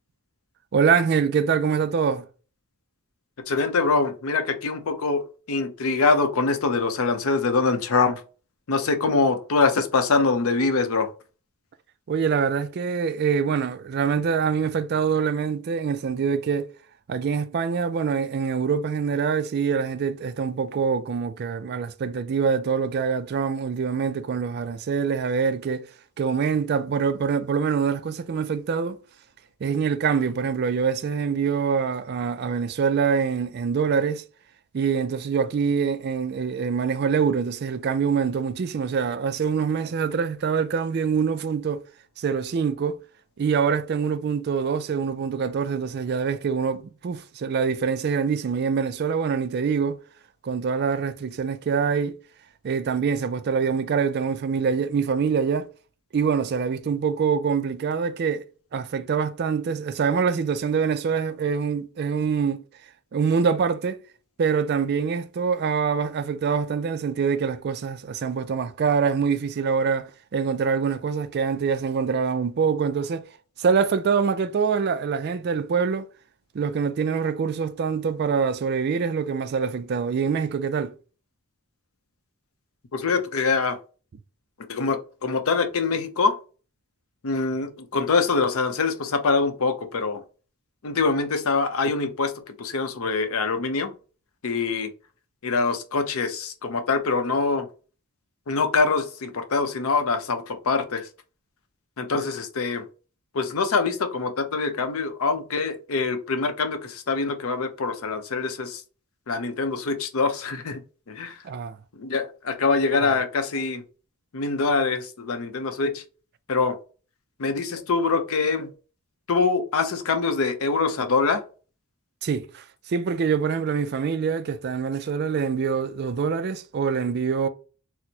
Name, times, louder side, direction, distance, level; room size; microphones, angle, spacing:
voice 1, 0.7-2.3 12.1-16.7 17.1-25.9 26.2-29.0 29.6-34.2 34.7-41.8 42.2-43.0 43.4-50.0 50.4-52.2 52.6-55.7 56.1-58.4 58.7-62.6 63.1-64.0 64.4-73.3 73.6-76.1 76.5-80.9 111.4-111.8 113.0-113.1 122.2-127.5, right 6 dB, 50° right, 0.3 m, -25 dB
voice 2, 3.5-5.2 5.5-8.2 8.7-11.1 82.9-83.8 84.7-86.4 87.2-90.2 90.8-92.3 92.6-93.9 94.4-94.9 95.4-97.7 98.5-101.1 102.0-102.8 103.3-108.8 109.3-111.4 111.9-113.8 114.3-116.0 116.5-116.8 117.4-118.7 119.3-121.4, left 4 dB, 70° left, 0.6 m, -24 dB
4.3 x 2.0 x 2.7 m
head